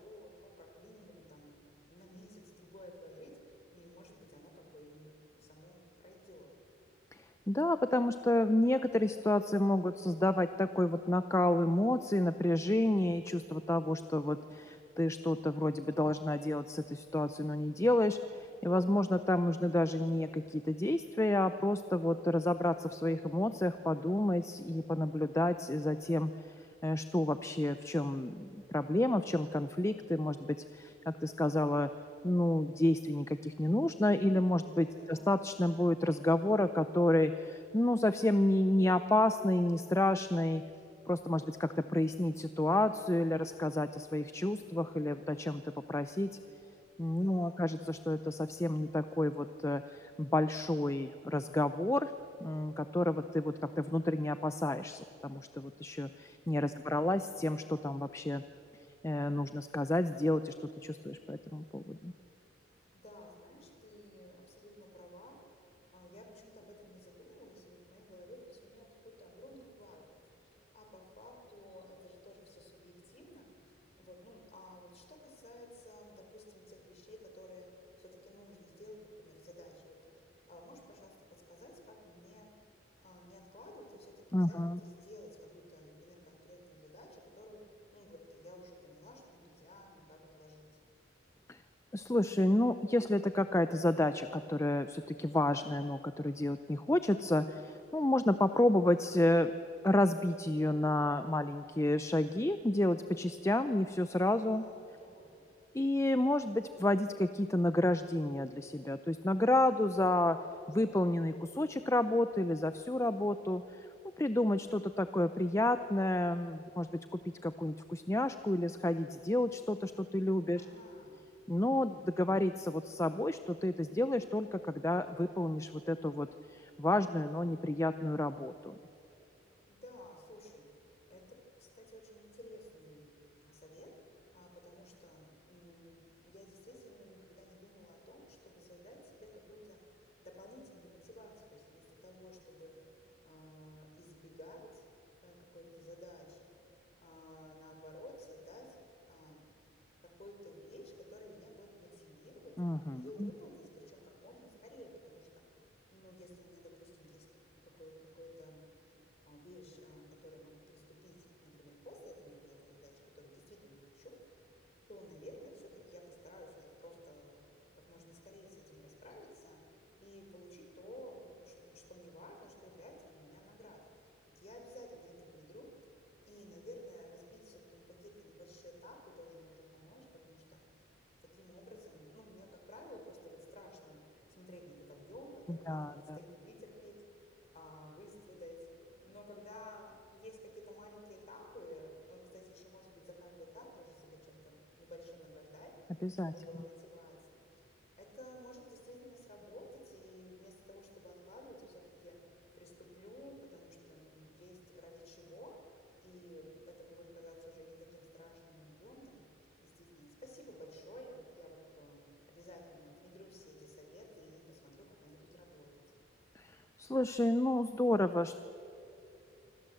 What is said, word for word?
как минимум там, на месяц-другой отложить, и, может быть, оно как бы и само пройдет. Да, потому что некоторые ситуации могут создавать такой вот накал эмоций, напряжение, чувство того, что вот ты что-то вроде бы должна делать с этой ситуацией, но не делаешь. И, возможно, там нужны даже не какие-то действия, а просто вот разобраться в своих эмоциях, подумать и понаблюдать за тем, что вообще, в чем проблема, в чем конфликты. Может быть, как ты сказала, ну, действий никаких не нужно, или, может быть, достаточно будет разговора, который, ну, совсем не, не опасный, не страшный, просто, может быть, как-то прояснить ситуацию или рассказать о своих чувствах, или о чем-то попросить. Ну, окажется, что это совсем не такой вот большой разговор, которого ты вот как-то внутренне опасаешься, потому что вот еще не разобралась с тем, что там вообще э, нужно сказать, сделать и что ты чувствуешь по этому поводу. Да, знаешь, ты абсолютно права. А Я почему-то об этом не задумывалась, и в моей голове это все время какой-то огромный вакуум. А по факту это же тоже все субъективно. Вот, ну, а вот что касается, допустим, тех вещей, которые все-таки нужно сделать, например, задачи, а можешь, пожалуйста, подсказать, как мне а, не откладывать и все-таки взять Мгм. и сделать какую-то, например, конкретную задачу, которую, ну, вот я уже поняла, что нельзя никак отложить. Слушай, ну, если это какая-то задача, которая все-таки важная, но которую делать не хочется, ну, можно попробовать э, разбить ее на маленькие шаги, делать по частям, не все сразу. И, может быть, вводить какие-то награждения для себя. То есть награду за выполненный кусочек работы или за всю работу. Ну, придумать что-то такое приятное, может быть, купить какую-нибудь вкусняшку или сходить сделать что-то, что ты любишь. Но договориться вот с собой, что ты это сделаешь только когда выполнишь вот эту вот важную, но неприятную работу. Да, слушай, это, кстати, очень интересный совет, а, потому что м, я действительно никогда не думала о том, чтобы создать себе какую-то дополнительную мотивацию. То есть вместо того, чтобы а, избегать а, какой-то задачи, а, наоборот, создать а, какую-то вещь, которая меня будет мотивировать Мгм. ее выполнить, причем как можно скорее, потому что, ну, если мне, допустим, есть какой- какой-то а, вещь, а, которая может приступить, например, после этой конкретной задачи, которую действительно хочу, то, наверное, все-таки я постараюсь уже просто как можно скорее с этим расправиться и получить то, что, что мне важно, что является для меня наградой. Вот я обязательно это внедрю, и, наверное, разбить все-таки на какие-то небольшие этапы тоже может помочь, потому что таким образом, ну, мне, как правило, просто вот страшно смотреть на этот объем, который Да, мне да. предстоит вытерпеть, а, выстрадать. Но когда есть какие-то маленькие этапы, ну, кстати, еще, может быть, за каждый этап даже себя чем-то небольшим награждать, чтобы была Обязательно. мотивация, это может действительно сработать, и вместо того, чтобы откладывать, я все-таки приступлю, потому что ну, есть ради чего, и это будет казаться уже не таким страшным и объемным. Действительно, спасибо большое. Вот я вот э, обязательно внедрю все эти советы и посмотрю, как они будут работать. Слушай, ну здорово,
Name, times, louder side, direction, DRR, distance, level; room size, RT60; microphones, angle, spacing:
voice 1, 0.0-1.6 1.9-6.5 34.9-35.4 47.1-47.8 56.7-57.0 62.9-65.4 65.9-77.7 78.0-81.1 81.5-82.5 83.0-90.8 104.3-105.4 120.5-121.2 129.7-130.6 131.1-131.2 131.6-133.1 133.4-142.7 143.2-144.8 145.2-146.4 147.0-148.8 149.1-149.4 150.2-152.6 152.9-155.5 155.9-157.3 157.6-158.6 159.3-164.5 164.9-167.3 167.9-169.6 170.0-175.7 176.2-180.6 181.3-195.7 196.3-197.7 198.0-205.6 206.0-209.2 209.6-215.7, left 1 dB, 35° left, 3 dB, 4.4 m, -54 dB
voice 2, 7.1-31.9 32.2-40.6 41.1-45.6 45.9-46.3 47.0-52.1 52.4-58.4 59.0-62.1 84.3-84.8 91.5-91.6 91.9-99.5 99.8-104.6 105.7-110.4 110.7-113.9 114.2-117.0 117.2-120.6 121.5-128.7 152.6-153.3 185.7-186.2 196.0-196.3 216.4-218.4, left 1 dB, 15° left, 10 dB, 0.6 m, -30 dB
27.0 x 25.0 x 7.8 m, 2.7 s
head